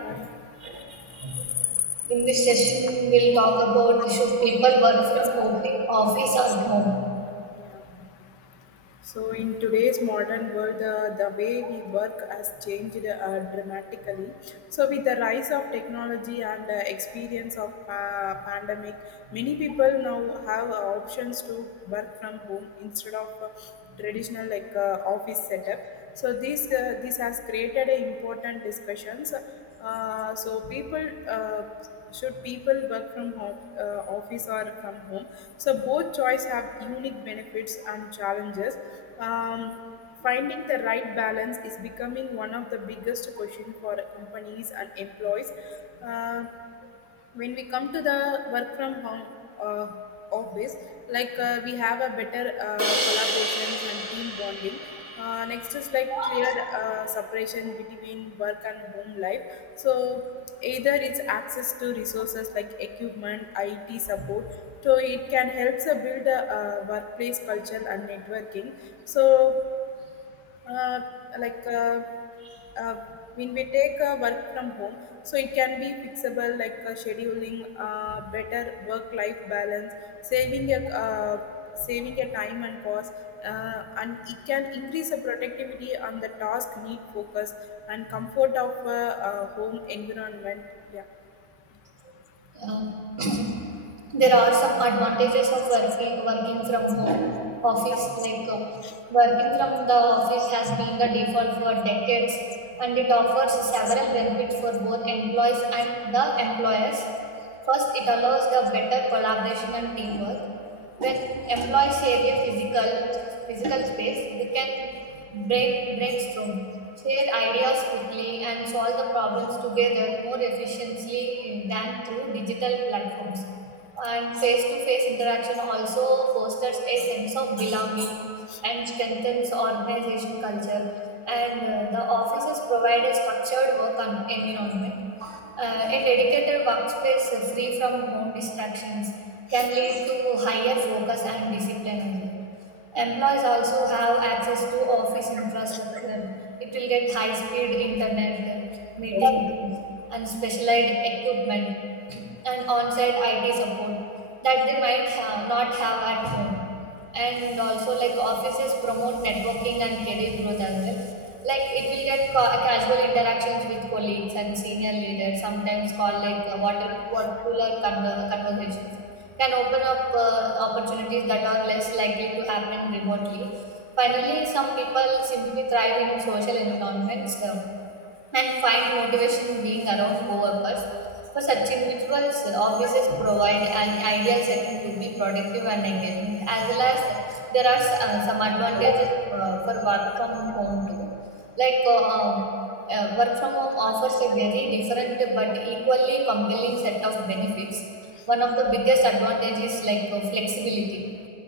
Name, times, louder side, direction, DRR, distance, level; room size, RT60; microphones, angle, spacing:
voice 1, 0.6-1.7 2.1-7.0 7.9-8.0 56.1-56.4 88.1-88.2 92.5-92.9 93.2-93.6 94.1-97.3 97.6-98.6 99.1-102.4 102.8-107.0 107.7-110.4 111.0-113.1 113.5-114.9 115.3-116.6 117.0-123.4 124.0-128.2 128.6-130.8 131.3-139.1 139.5-142.3 142.9-146.3 146.6-148.6 149.0-149.4 150.1-151.7 152.1-154.0 154.4-156.6 157.1-161.0 161.4-168.9 169.4-173.5 174.0-177.7 178.3-180.8 181.3-189.1 189.3-191.1 191.6-192.4 192.9-197.8 198.3-201.0, right 2 dB, 30° right, 0 dB, 1.6 m, -24 dB
voice 2, 9.1-14.3 14.8-18.9 19.3-23.5 24.0-25.8 26.2-29.4 29.8-31.6 32.1-35.3 35.7-38.8 39.2-39.7 40.2-45.5 46.0-46.5 47.3-49.3 49.6-49.9 50.3-50.7 51.1-54.8 55.2-59.4 59.8-60.2 60.6-64.5 64.8-68.7 69.1-69.6 70.7-71.0 71.3-72.0 72.8-73.0 73.4-75.0 75.3-76.0 76.2-79.9 80.3-81.4 81.9-83.0 83.4-87.5 87.9-90.6 90.9-91.0 98.8-98.9 128.5-128.6 139.5-139.6 145.7-145.8 149.1-149.4, left 10 dB, 80° left, 10 dB, 1.3 m, -28 dB
Crash cymbal, 52.8-55.9, equal, 10° right, 1.8 m, -29 dB
19.0 x 9.2 x 5.4 m, 2.6 s
omnidirectional pair, 1.8 m